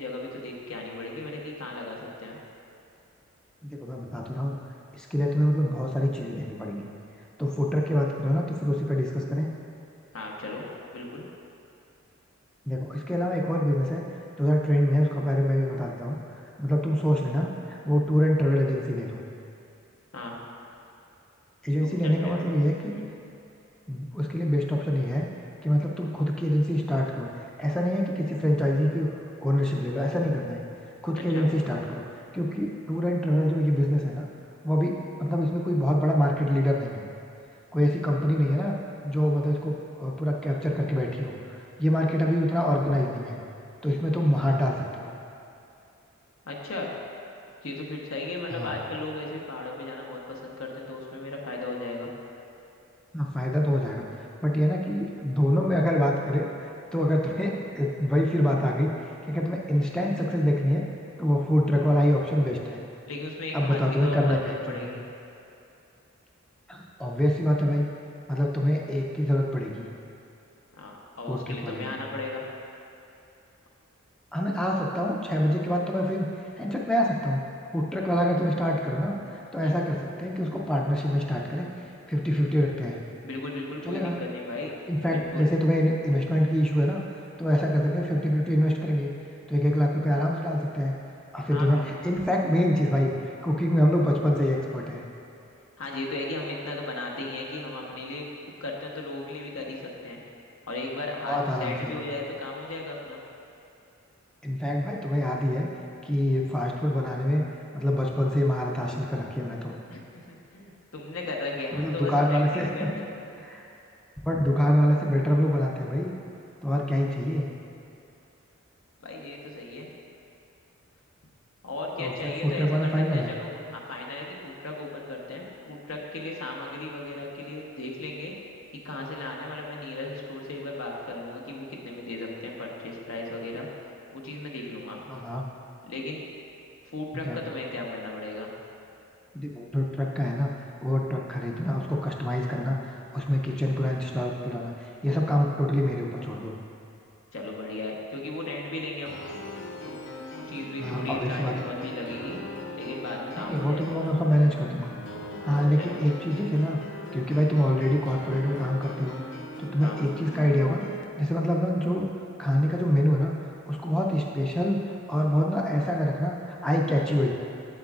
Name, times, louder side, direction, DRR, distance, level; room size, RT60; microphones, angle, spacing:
voice 1, 0.0-2.4 10.1-10.7 10.9-11.3 20.1-20.4 21.8-22.5 22.8-23.0 31.3-31.5 46.5-46.9 47.6-52.1 63.1-65.0 70.7-72.4 79.6-79.8 83.2-84.7 85.1-85.5 91.5-91.9 95.8-98.2 98.6-100.2 100.7-103.2 109.9-113.0 119.0-119.9 121.6-128.4 128.8-133.7 134.1-135.0 135.8-136.2 136.9-138.5 147.3-149.2 149.8-150.0 150.3-152.4 152.7-154.1 155.5-156.0 159.8-160.0, left 2 dB, 80° left, -1 dB, 0.9 m, -36 dB
voice 2, 3.6-4.6 4.9-6.9 7.4-9.5 12.7-14.0 14.4-16.2 16.6-19.2 21.6-23.0 23.9-25.3 25.6-27.3 27.6-29.1 29.4-30.6 31.0-34.3 34.6-37.1 37.7-38.8 39.0-43.4 43.8-45.2 48.5-48.7 53.1-54.0 54.4-58.9 59.3-60.8 61.2-62.8 63.5-64.9 66.7-67.9 68.3-69.9 71.3-72.0 74.3-76.3 76.6-77.4 77.7-81.7 82.1-83.0 83.8-84.2 84.9-87.0 87.4-89.1 89.5-90.9 91.3-95.0 101.3-102.0 104.4-105.7 106.0-107.4 107.7-109.7 111.7-113.1 113.5-113.7 114.2-116.1 116.6-117.5 122.0-123.3 135.1-135.4 137.2-137.4 139.3-140.5 140.8-142.8 143.1-146.6 150.8-151.7 153.4-154.9 155.4-156.8 157.1-159.2 159.6-160.8 161.2-162.1 162.4-163.3 163.7-167.3, equal, 5° left, -2 dB, 0.4 m, -25 dB
sound 1, 149.1-161.0, left 1 dB, 60° left, 0.5 m, -40 dB
7.9 x 7.6 x 2.4 m, 2.7 s
head